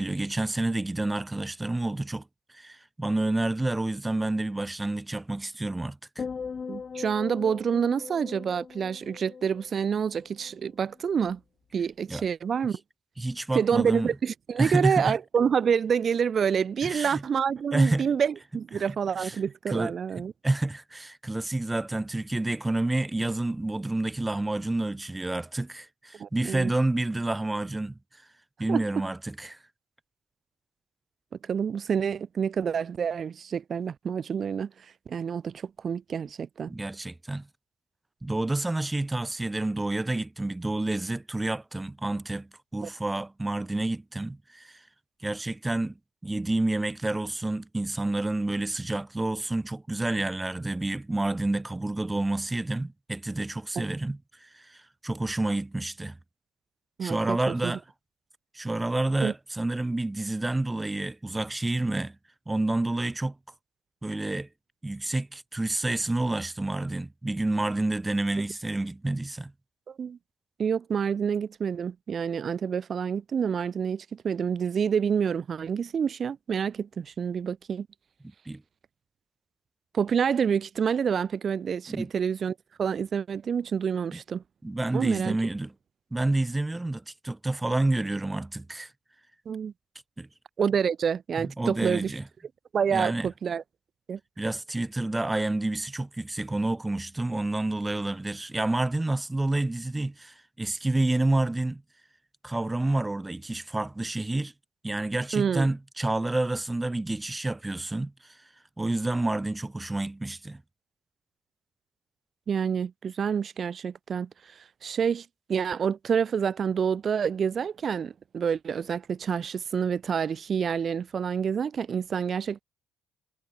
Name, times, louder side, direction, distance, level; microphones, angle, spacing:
voice 1, 0.0-2.2 2.5-6.2 12.1-12.2 13.2-14.1 14.6-15.2 16.8-17.2 17.7-18.1 18.7-18.8 19.2-19.3 19.7-19.9 20.4-28.0 28.6-29.6 36.7-37.5 38.2-44.8 45.2-46.0 46.2-56.2 57.0-57.8 58.5-62.2 62.5-63.4 64.0-64.5 64.8-69.5 78.5-78.6 81.9-82.1 84.1-84.2 84.6-85.7 86.1-88.9 90.2-90.3 91.4-92.2 92.9-93.3 94.4-101.8 102.4-104.5 104.8-108.1 108.8-110.6, right 2 dB, 15° right, 0.7 m, -29 dB
sound 1, 6.2-10.6 10.9-11.3, left 5 dB, 40° left, 0.9 m, -40 dB
voice 2, 6.7-11.4 11.7-12.8 13.5-20.3 26.2-26.7 28.7-28.8 31.4-34.7 35.1-36.7 42.8-42.9 57.0-57.8 59.2-59.3 69.9-70.2 70.6-77.9 79.9-84.4 84.9-85.4 89.5-89.7 90.6-92.1 92.7-93.6 94.1-94.2 105.3-105.7 112.5-114.5 114.8-122.6, right 7 dB, 50° right, 2.0 m, -28 dB
cardioid pair, 90°, 0 cm